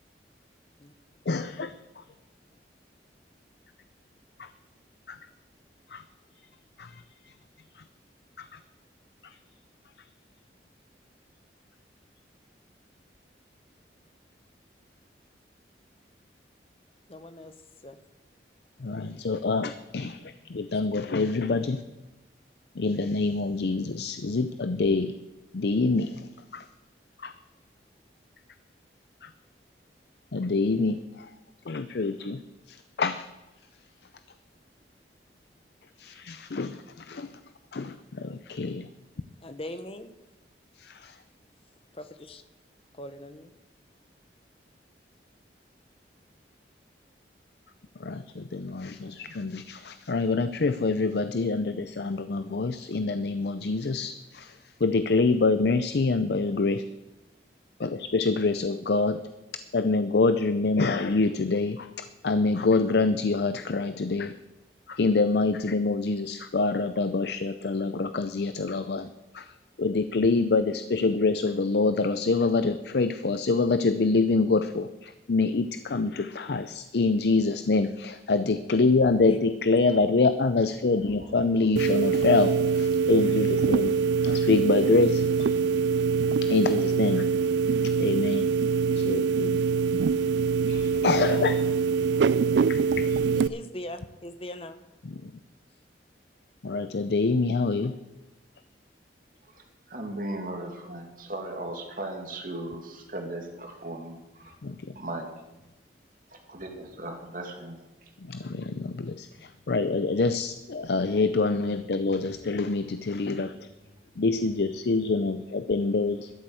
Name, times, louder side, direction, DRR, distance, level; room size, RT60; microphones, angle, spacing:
voice 1, 1.3-2.0 4.4-4.5 5.1-5.2 5.9-6.0 6.8-7.0 7.7-7.8 8.4-8.6 9.2-9.3 18.8-21.8 22.8-25.1 25.5-26.6 27.2-27.3 29.2-29.3 30.3-31.3 31.7-32.4 32.7-33.3 36.0-37.4 37.7-38.9 40.8-41.2 48.0-56.9 57.8-59.2 59.7-64.4 64.9-69.5 69.8-84.0 84.2-85.5 86.3-87.3 88.0-88.5 88.9-89.5 91.0-91.5 92.7-92.8 95.2-95.3 96.6-98.0 104.6-105.0 108.2-113.6 114.2-116.3, left 3 dB, 65° left, 12 dB, 0.5 m, -26 dB
voice 2, 17.1-17.5 17.8-18.0 35.6-35.7 39.4-40.1 41.9-42.4 42.9-43.5 79.3-79.4 93.0-93.1 93.3-94.8, left 1 dB, 30° left, 10 dB, 0.9 m, -40 dB
voice 3, 81.0-81.5 91.0-91.6 92.4-93.0 99.4-104.5 104.9-105.3 106.3-108.1, right 1 dB, 50° right, 3 dB, 2.3 m, -38 dB
sound 1, 81.8-93.5, right 5 dB, 80° right, 0.4 m, -24 dB
13.0 x 8.1 x 7.8 m, 1.1 s
head